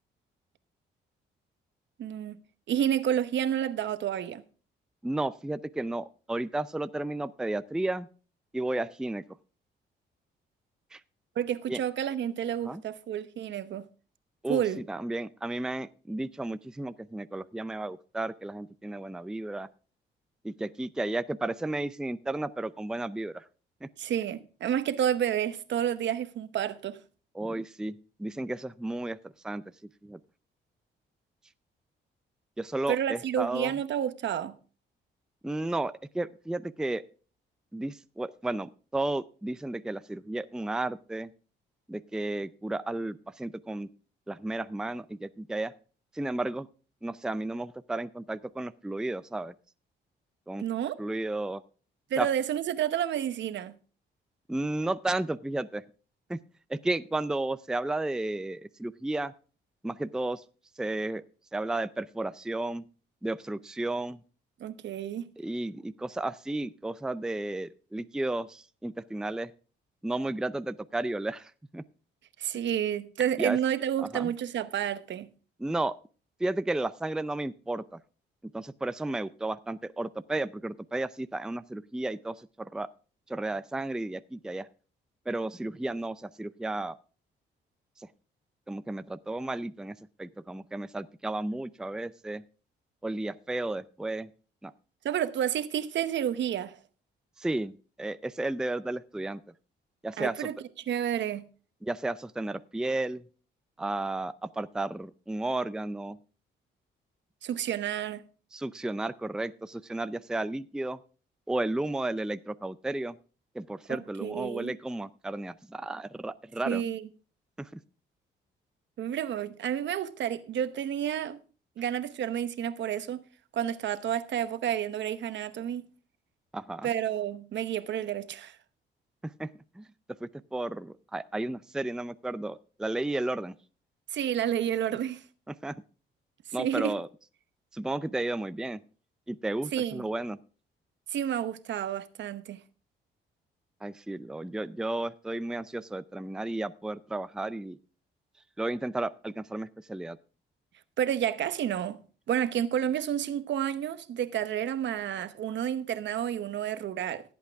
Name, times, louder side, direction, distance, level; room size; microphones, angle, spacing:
voice 1, 2.0-2.3 2.7-4.4 11.4-13.9 14.5-14.8 24.0-27.0 32.9-34.6 50.6-50.9 52.1-53.7 64.6-65.3 72.4-75.3 95.0-96.8 100.2-100.5 100.9-101.5 107.4-108.2 113.9-114.7 116.7-117.1 119.0-121.4 121.8-123.2 123.5-125.9 126.8-128.6 134.1-135.2 136.6-136.9 139.7-140.1 141.1-142.6 151.0-152.0 152.3-157.2, right 10 dB, 65° right, 0.9 m, -30 dB
voice 2, 5.0-8.1 8.5-9.2 10.9-11.0 11.7-11.8 12.6-12.8 14.4-19.7 20.4-23.4 23.8-23.9 27.3-29.2 29.4-29.6 30.0-30.2 32.6-33.7 35.4-37.0 37.7-41.3 41.9-43.9 44.3-45.7 46.1-46.7 47.0-49.5 50.5-50.6 51.0-51.6 52.2-52.3 54.5-55.8 56.3-56.4 56.7-59.3 59.8-60.4 60.8-61.2 61.5-62.8 63.2-64.2 65.4-69.5 70.0-71.8 73.4-73.6 74.1-74.3 75.6-75.9 76.4-78.0 78.5-82.9 83.3-84.7 85.3-87.0 88.0-88.1 88.7-92.4 93.0-94.3 94.6-94.7 97.4-99.4 100.0-100.5 101.8-103.2 103.8-106.2 108.5-111.0 111.5-113.1 113.5-116.8 117.6-117.8 126.5-126.9 129.4-129.5 129.8-129.9 130.2-133.5 135.6-135.8 136.5-137.1 137.7-138.8 139.3-140.4 143.8-147.8 148.6-150.2, right 2 dB, 5° right, 0.4 m, -33 dB
16.0 x 8.4 x 3.4 m
cardioid pair, 90°, 20 cm